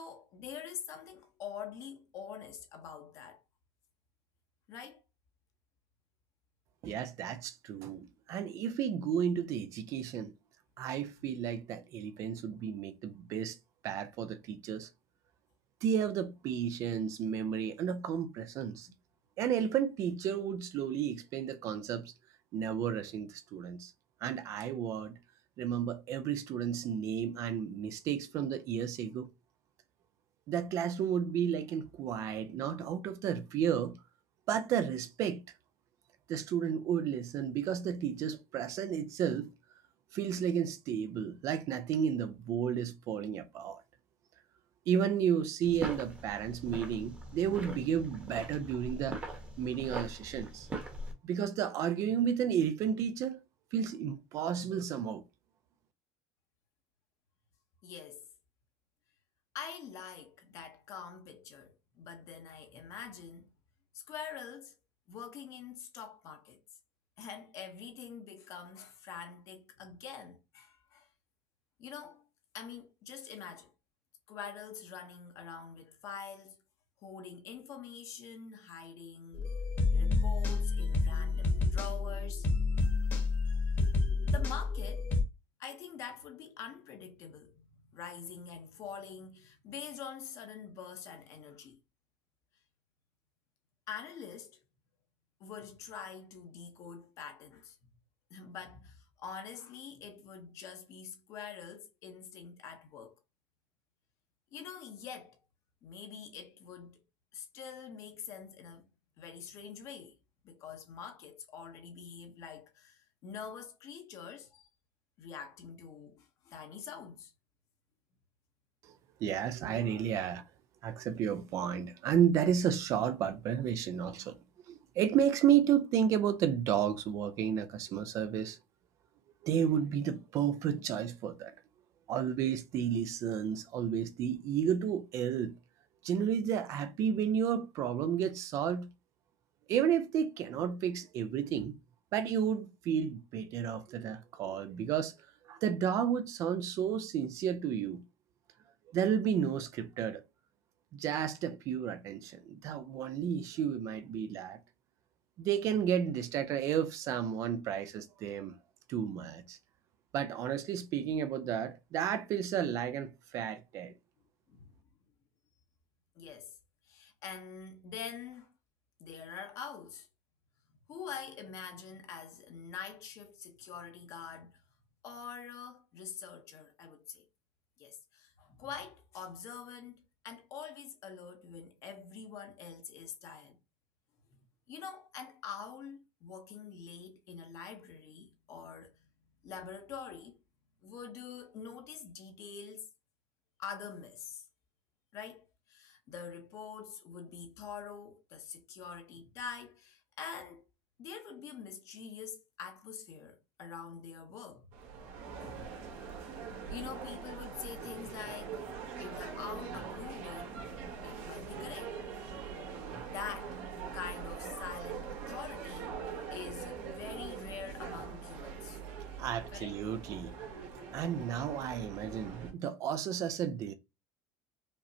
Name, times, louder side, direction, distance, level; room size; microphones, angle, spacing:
voice 1, 0.0-3.4 4.7-5.0 57.8-58.3 59.5-63.5 63.9-64.7 65.1-66.6 67.2-71.1 71.8-72.2 72.5-73.7 74.3-76.6 77.0-79.5 79.9-82.5 84.3-85.1 85.6-91.8 93.9-94.6 95.4-97.8 98.3-103.2 104.5-105.4 105.8-107.0 107.3-108.9 109.2-110.2 110.4-114.7 115.2-117.3 164.5-164.7 166.1-166.6 166.8-168.5 169.0-170.1 170.9-174.6 175.0-177.3 177.8-183.6 184.7-189.1 189.4-190.4 190.8-192.9 193.6-194.4 195.1-200.6 201.0-204.7 205.4-205.7 206.7-208.6 209.0-210.6 211.0-212.0 213.1-213.6 213.9-216.0 216.3-218.8 219.5-219.8, left 7 dB, 50° left, 1.0 m, -45 dB
voice 2, 6.8-10.3 10.8-13.6 13.8-14.9 15.8-18.9 19.4-22.1 22.5-23.9 24.2-25.2 25.6-29.3 30.5-34.0 34.5-35.4 36.3-39.5 40.1-43.8 44.9-49.2 49.6-50.7 51.2-53.4 53.7-55.2 118.8-118.9 119.2-120.4 120.8-124.4 124.7-128.6 129.4-131.5 132.1-135.5 136.0-138.9 139.7-141.8 142.1-145.1 145.5-148.0 148.9-150.2 150.9-154.6 155.4-158.6 158.9-159.6 160.1-163.9 219.2-220.3 220.9-223.7, right 8 dB, 50° right, 0.5 m, -32 dB
sound 1, 45.6-51.1, right 2 dB, 20° right, 1.1 m, -42 dB
sound 2, 79.3-85.2, left 3 dB, 30° left, 1.2 m, -29 dB
sound 3, 204.7-222.5, right 6 dB, 75° right, 1.4 m, -43 dB
5.1 x 2.1 x 2.7 m
supercardioid pair, 130°, 7 cm